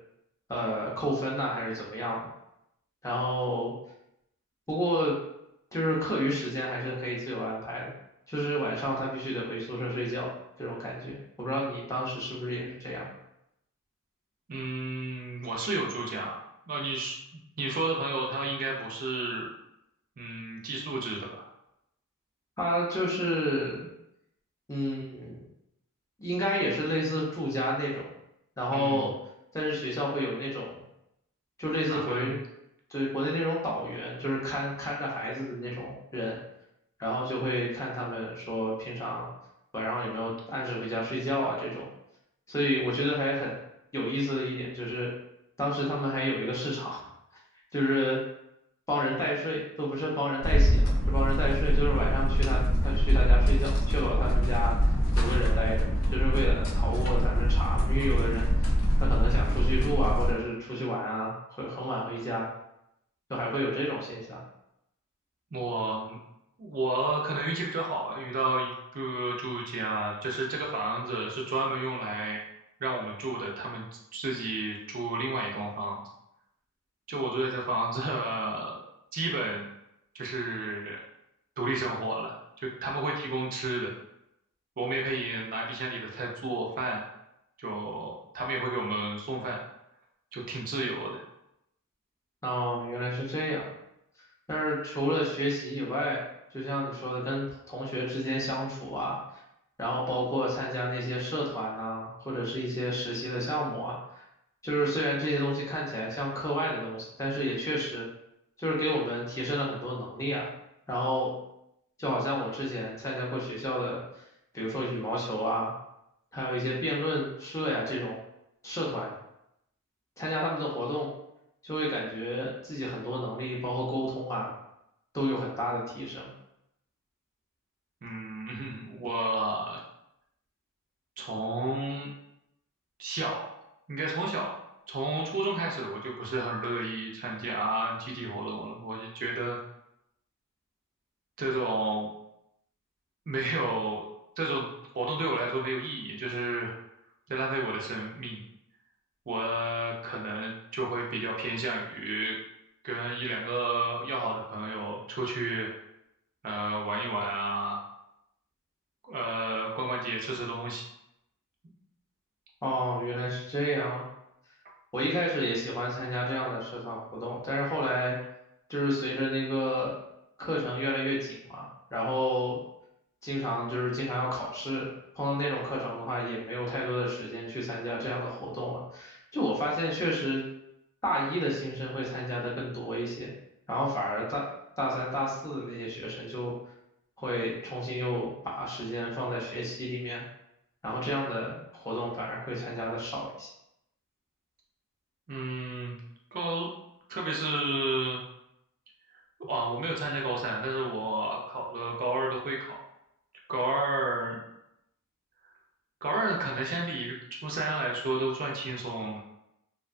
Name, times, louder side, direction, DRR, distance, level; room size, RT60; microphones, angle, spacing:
voice 1, 0.5-2.2 3.0-3.7 4.7-5.2 5.7-7.9 8.3-10.3 10.6-13.1 22.6-23.9 24.7-25.4 26.2-28.1 28.6-29.1 29.5-30.8 31.6-32.4 32.9-36.4 37.0-39.3 39.7-41.9 42.5-43.6 43.9-45.1 45.6-47.0 47.7-48.2 48.9-58.7 59.0-62.5 63.3-64.4 92.4-93.7 94.5-96.2 96.5-99.2 99.8-104.2 104.6-108.1 108.6-110.5 110.9-111.3 112.0-114.0 114.5-115.7 116.3-118.2 118.6-119.1 120.2-121.1 121.6-124.5 125.1-126.3 162.6-164.0 164.9-168.2 168.7-169.9 170.4-172.6 173.2-180.4 181.0-183.3 183.7-184.5 184.8-186.5 187.2-190.2 190.8-193.5, equal, 15° left, -4 dB, 0.5 m, -31 dB
voice 2, 14.5-16.4 16.7-19.5 20.2-21.4 28.7-29.1 31.9-32.3 65.5-66.2 66.6-72.4 72.8-73.8 74.1-76.0 77.1-78.8 79.1-79.7 80.1-81.0 81.6-82.3 82.6-83.9 84.8-87.0 87.6-89.6 90.3-91.2 128.0-129.8 131.2-132.1 133.0-133.5 133.9-134.5 134.9-139.6 141.4-142.1 143.3-144.0 144.4-144.7 144.9-146.8 147.3-148.4 149.3-152.4 152.8-155.7 156.4-157.8 159.0-160.9 195.3-196.0 196.3-196.7 197.1-198.2 199.4-202.8 203.5-204.4 206.0-209.2, right 2 dB, 40° right, -1 dB, 0.4 m, -32 dB
sound 1, 50.4-60.3, equal, 85° left, 0.5 m, -24 dB
2.5 x 2.2 x 2.4 m, 0.81 s
head